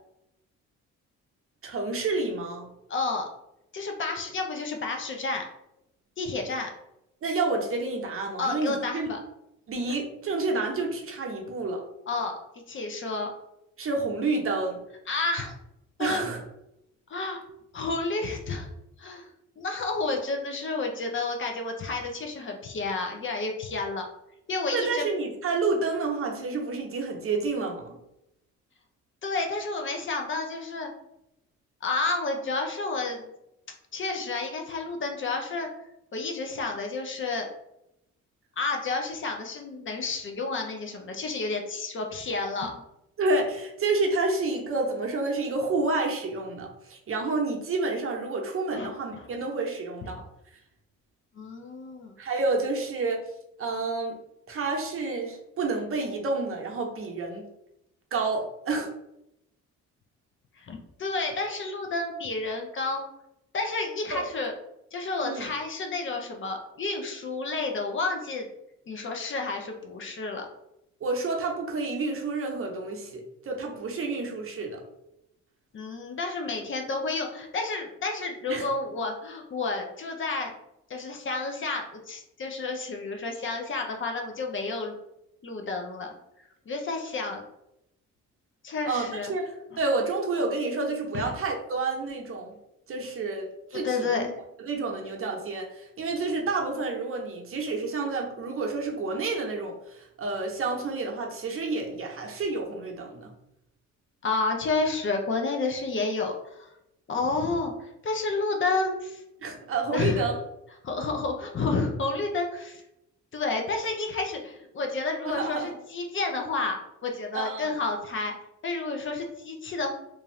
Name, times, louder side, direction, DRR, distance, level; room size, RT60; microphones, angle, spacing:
voice 1, 1.6-2.7 7.2-9.1 9.7-11.8 13.8-14.8 16.0-16.4 24.7-27.9 43.2-50.2 52.2-53.2 53.6-54.2 54.5-57.5 58.1-58.9 64.1-64.2 65.2-65.5 71.0-74.8 78.5-78.6 88.8-89.5 89.8-92.5 92.9-94.1 94.6-103.3 109.4-110.3 115.2-115.7 117.3-117.7, right 3 dB, 45° right, 1 dB, 0.7 m, -29 dB
voice 2, 2.9-3.3 3.7-5.4 6.2-6.7 8.4-9.2 9.9-10.0 12.1-12.3 12.7-13.3 15.1-15.5 16.0-16.2 17.1-17.4 17.7-18.7 19.0-19.3 19.6-24.1 24.5-25.1 29.2-30.9 31.8-33.3 33.9-35.7 36.1-37.5 38.6-42.8 48.7-48.9 49.2-49.3 51.4-52.1 60.6-63.0 63.5-64.5 64.9-68.5 68.9-70.5 75.7-80.5 80.9-85.0 85.4-86.2 86.7-87.4 88.6-89.3 93.7-94.3 104.2-106.7 107.1-109.2 109.9-110.2 110.8-112.8 113.3-116.8 117.0-118.3 118.6-119.9, left 3 dB, 40° left, 3 dB, 0.6 m, -30 dB
2.5 x 2.4 x 3.0 m, 0.85 s
cardioid pair, 90°, 30 cm